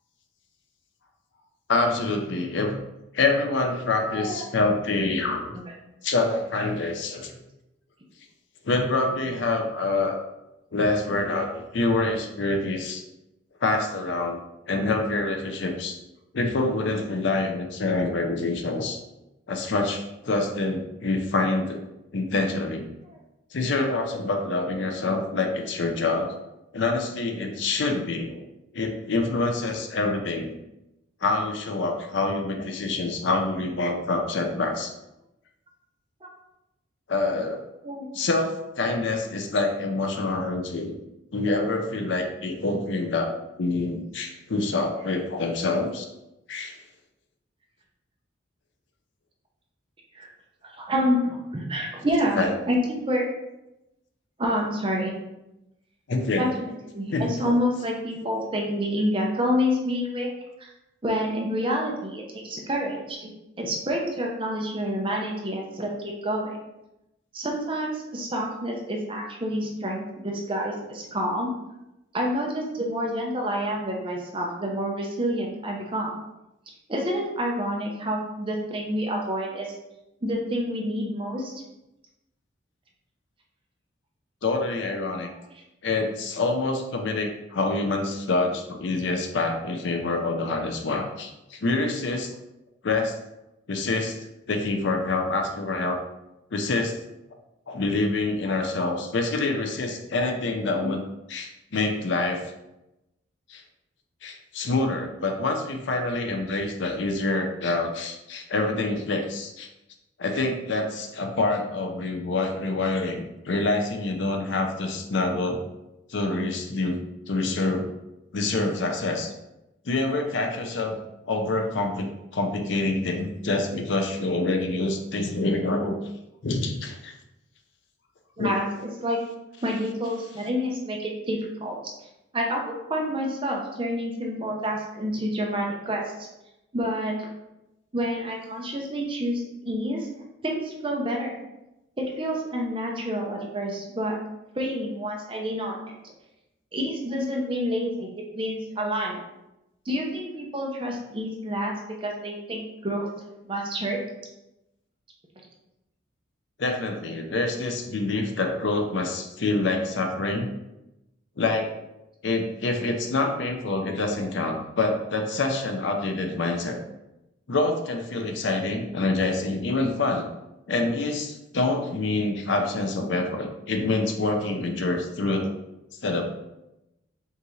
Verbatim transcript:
Absolutely. If everyone practiced healthy self-kindness, we'd probably have uh, less burnout, fewer insecurities passed around, and healthier relationships. People wouldn't rely on external validations as much because then we find intentionally. Teacher talks about loving yourself like it's your job. And honestly, it should be. It influences everything. How you show up, how you make decisions, how you rebound from setbacks. Uh, Self-kindness is like emotional energy. Do you ever feel like people feel that we do up with themselves? Um, yeah, Right. I think we're, oh, I'm sorry. Okay. Definitely. It's almost like people think being gentle means being weak, when in reality, it takes courage. It's brave to acknowledge your humanity and still keep going. Sometimes softness is actually strength disguised as calm. I've noticed the more gentle I am with myself, the more resilient I become. Isn't it ironic how the thing we avoid is the thing we need most? Totally ironic. It's almost comedic how humans dodge the easiest path in favor of the hardest one. We resist rest, resist taking for help, asking for help, resist believing in ourselves, basically resist anything that would make life smoother. But once we finally embrace the easier routes, everything clicks. I think that's a part of rewi- rewiring, realizing you don't have to snuggle to, res- to reserve, deserve success. Do you ever catch yourself over complicating things just because you already used things really hard? Math is like my default settings make it difficult. I often find myself turning simple tasks into dramatic quests, but when I consciously choose ease, things flow better. It feels unnatural at first, but freeing once I lean on it. Ease doesn't mean lazy, it means aligned. Do you think people trust ease less because they think growth must hurt? Definitely. There's this belief that growth must feel like suffering. Like it, if it's not painful, it doesn't count. But that's such an outdated mindset. Growth can feel exciting, energizing, even fun. And ease don't mean absence of effort. It means working with your truth instead of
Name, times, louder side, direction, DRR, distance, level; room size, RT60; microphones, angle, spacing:
voice 1, 1.7-2.8 3.1-5.5 6.0-7.3 8.6-10.2 10.7-13.0 13.6-14.4 14.7-16.0 16.3-19.0 19.5-21.8 22.1-22.9 23.5-26.3 26.7-28.4 28.7-30.5 31.2-34.9 37.1-37.6 38.1-41.0 41.3-43.3 43.6-46.1 46.5-46.8 52.4-52.5 56.1-56.5 57.1-57.5 84.4-85.3 85.8-92.3 92.8-93.2 93.7-94.2 94.5-96.0 96.5-97.0 97.7-101.0 101.3-102.5 103.5-103.6 104.2-109.7 110.2-115.6 116.1-117.0 117.3-117.9 118.3-119.3 119.9-121.0 121.3-126.0 126.4-127.1 128.4-128.5 156.6-160.5 161.4-161.7 162.2-166.8 167.5-170.3 170.7-175.5 176.0-176.2, left 2 dB, 65° left, 4 dB, 0.5 m, -26 dB
voice 2, 4.1-4.5 7.1-7.2 23.1-23.2 37.8-38.1 50.1-50.3 50.7-53.2 54.4-55.1 56.4-60.3 60.6-60.7 61.0-63.3 63.6-66.6 67.3-71.5 72.1-76.1 76.9-79.8 80.2-81.6 128.4-129.2 129.6-131.8 132.3-136.3 136.7-137.2 137.9-140.1 140.4-141.4 142.0-144.1 144.5-146.1 146.7-148.1 148.3-149.2 149.9-153.1 153.4-154.0, equal, 25° right, -1 dB, 0.6 m, -28 dB
5.4 x 2.5 x 3.1 m, 0.92 s
head